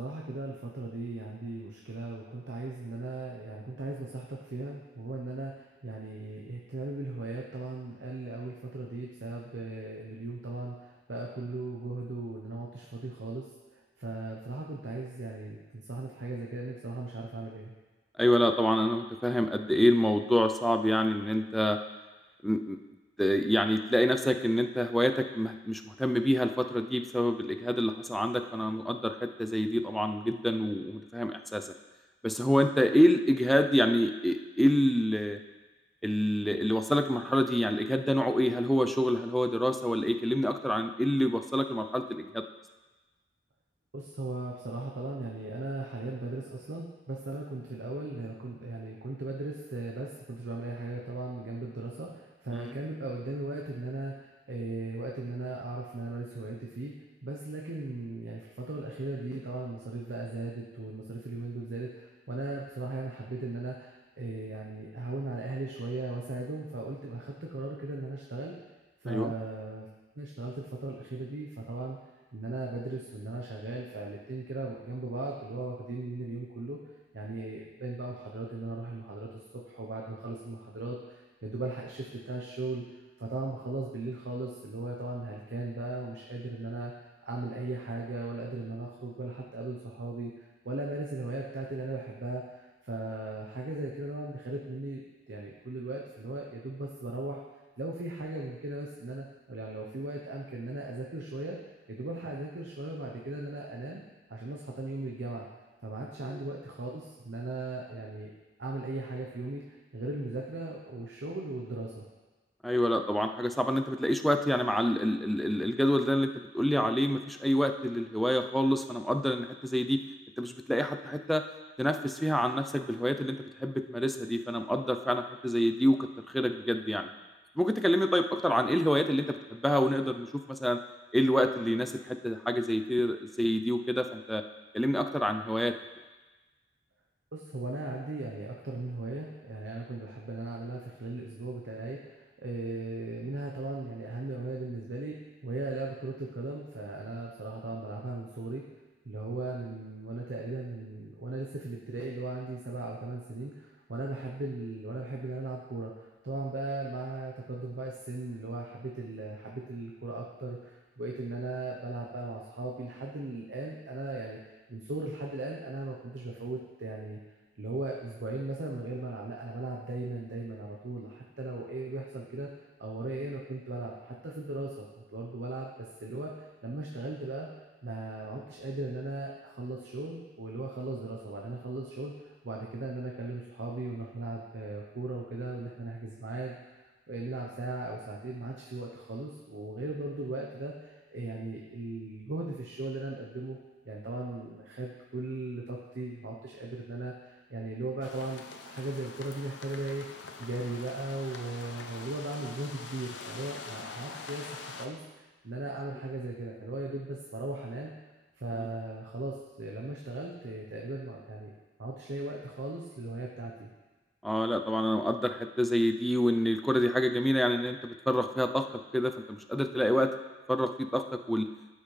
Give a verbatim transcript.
بصراحة كده الفترة دي عندي مشكلة وكنت عايز إن أنا يعني كنت عايز نصيحتك فيها، وهو إن أنا يعني اهتمامي بالهوايات طبعًا قَل أوي الفترة دي بسبب آه، إن اليوم طبعًا بقى كُلّه جُهد وإن أنا ما عُدتش فاضي خالص، فبصراحة كنت عايز يعني تنصحني في حاجة زي كده لإني بصراحة مش عارف أعمل إيه. أيوه، لأ طبعًا أنا متفهم قد إيه الموضوع صعب يعني إن أنت م م ت يعني تلاقي نفسك إن أنت هواياتك مه مش مهتم بيها الفترة دي بسبب الإجهاد اللي حصل عندك، فأنا مقدّر حتّة زي دي طبعًا جدًا و ومتفهم إحساسك. بس هو أنت إيه الإجهاد يعني إ إيه ال ال اللي وصّلك للمرحلة دي؟ يعني الإجهاد ده نوعه إيه؟ هل هو شغل، هل هو دراسة والّا إيه؟ كلمني أكتر عن إيه اللي وصّلك لمرحلة الإجهاد أصلًا. بُص، هو بصراحة طبعًا يعني أنا حاليًا بادرس أصلًا، بس أنا كنت في الأول يعني كنت يعني كنت بادرس بس ما كنتش باعمل أي حاجة طبعًا جنب الدراسة، إمم. فكان بيبقى قدّامي وقت إن أنا آآ، وقت إن أنا أعرف إن أنا أمارس هوايتي فيه، بس لكن يعني في الفترة الأخيرة دي طبعًا المصاريف بقى زادت، والمصاريف اليومين دول زادت، وأنا بصراحة يعني حبيت إن أنا آآ، يعني أهوّن على أهلي شوية وأساعدهم، فقُلت يبقى خدت قرار كده إن أنا أشتغل، ف أيوه. اشتغلت الفترة الأخيرة دي، فطبعًا إن أنا بادرس وإن أنا شغال، فالاتنين كده جنب بعض، اللي هو واخدين منّي اليوم كلّه، يعني بين بقى محاضرات إن أنا أروح المحاضرات الصبح، وبعد ما أخلّص المحاضرات يا دوب ألحق الشيفت بتاع الشغل، فطبعًا باخلّص بالليل خالص، اللي هو طبعًا هلكان بقى ومش قادر إن أنا أعمل أي حاجة، ولا قادر إن أنا أخرج، ولا حتى أقابل صحابي، ولا أمارس الهواية بتاعتي اللي أنا باحبها، فحاجة زي كده طبعًا دي خدت منّي يعني كل الوقت، فاللي هو يا دوب بس باروّح لو في حاجة ممكنة بس إن أنا يعني لو في وقت أمكن إن أنا أذاكر شوية يا دوب ألحق أذاكر شوية وبعد كده إن أنا أنام عشان أصحى تاني يوم للجامعة، فما عادش عندي وقت خالص إن أنا يعني أعمل أي حاجة في يومي غير المذاكرة والشغل والدراسة. أيوه، لأ طبعًا حاجة صعبة إن أنت ما بتلاقيش وقت يعني مع ال ال ال ال الجدول ده اللي أنت بتقول لي عليه ما فيش أي وقت للهواية خالص، فأنا مقدّر إن حتّة زي دي أنت مش بتلاقي حتى حتّة تنفّس فيها عن نَفْسك بالهوايات اللي أنت بتحب تمارسها دي، فأنا مقدّر فعلًا حتّة زي دي وكتّر خيرك بجد يعني. ممكن تكلّمني طيب أكتر عن إيه الهوايات اللي أنت بتحبها ونقدر نشوف مثلًا إيه الوقت اللي يناسب حتّة حاجة زي كده زي دي وكده، فأنت كلّمني أكتر عن هواياتك يعني. بُص، هو أنا عندي يعني أكتر من هواية، يعني أنا كنت باحب إن أنا أعملها في خلال الأسبوع بتاعي، آآ منها طبعًا يعني أهم هواية بالنسبة لي وهي لعب كرة القدم، فأنا بصراحة طبعًا بالعبها من صغري، اللي هو من وأنا تقريبًا من وأنا لسه في الابتدائي اللي هو عندي سبع أو تمن سنين، وأنا باحب ال وأنا باحب إن أنا ألعب كورة، طبعًا بقى مع تقدُّم بقى السِن اللي هو حبيت ال حبيت الكورة أكتر، وبقيت إن أنا بالعب بقى مع أصحابي لحد الآن أنا يعني من صغري لحد الآن أنا ما كنتش بافوّت يعني اللي هو أسبوعين مثلًا من غير ما ألعب، لأ أنا بالعب دايمًا، دايمًا على طول، حتى لو إيه بيحصل كده أو ورايا إيه أنا كنت بالعب، حتى في الدراسة كنت برضه بالعب، بس اللي هو لمّا اشتغلت بقى ما ما عُدتش قادر إن أنا أخلّص شغل، واللي هو أخلّص دراسة وبعدين أخلّص شغل، وبعد كده إن أنا أكلّم صحابي ونروح نلعب آه، كورة وكده، وإن إحنا نحجز ميعاد آآ نلعب ساعة أو ساعتين، ما عادش في وقت خالص، وغير برضه الوقت ده يعني الجهد في الشغل اللي أنا مقدّمه يعني طبعًا خَد كل طاقتي، ما عُدتش قادر إن أنا يعني اللي هو بقى طبعًا حاجة زي الكورة دي محتاجة بقى إيه، جري بقى واللي هو باعمل جهد كبير، فاللي هو ما ما عادش ليّا صحة خالص إن أنا أعمل حاجة زي كده، فاللي هو يا دوب بس باروّح أنام، إمم. فخلاص لمّا اشتغلت تقريبًا ما يعني ما عُدتش لاقي وقت خالص للهواية بتاعتي. آه، لأ طبعًا أنا مقدّر حتّة زي دي، وإن الكورة دي حاجة جميلة يعني إن أنت بتفرّغ فيها طاقتك وكده، فأنت مش قادر تلاقي وقت تفرّغ فيه طاقتك وال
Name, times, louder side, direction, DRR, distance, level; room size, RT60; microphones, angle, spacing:
voice 1, 0.0-17.7 43.9-57.0 57.2-68.5 69.0-69.9 70.2-72.0 72.3-76.8 77.1-82.8 83.2-86.9 87.2-97.4 97.8-101.6 101.9-104.0 104.3-105.5 105.8-108.3 108.6-112.1 137.3-148.6 149.1-164.4 164.7-167.2 167.6-172.5 172.8-177.5 177.8-186.7 187.1-193.6 193.8-205.0 205.4-207.9 208.4-211.5 211.8-213.7, right 2 dB, 75° right, -1 dB, 0.8 m, -37 dB
voice 2, 18.2-21.8 22.4-22.8 23.2-31.7 32.2-35.4 36.0-42.4 52.5-52.7 69.1-69.3 106.3-106.4 112.6-120.0 120.4-121.4 121.8-126.1 126.3-127.1 127.6-130.8 131.1-134.4 134.7-135.7 214.2-218.7 218.9-220.1 220.5-221.5, equal, ahead, 5 dB, 0.4 m, -27 dB
sound 1, 198.0-204.9, left 4 dB, 90° left, 0.7 m, -44 dB
12.0 x 5.5 x 3.2 m, 1.2 s
head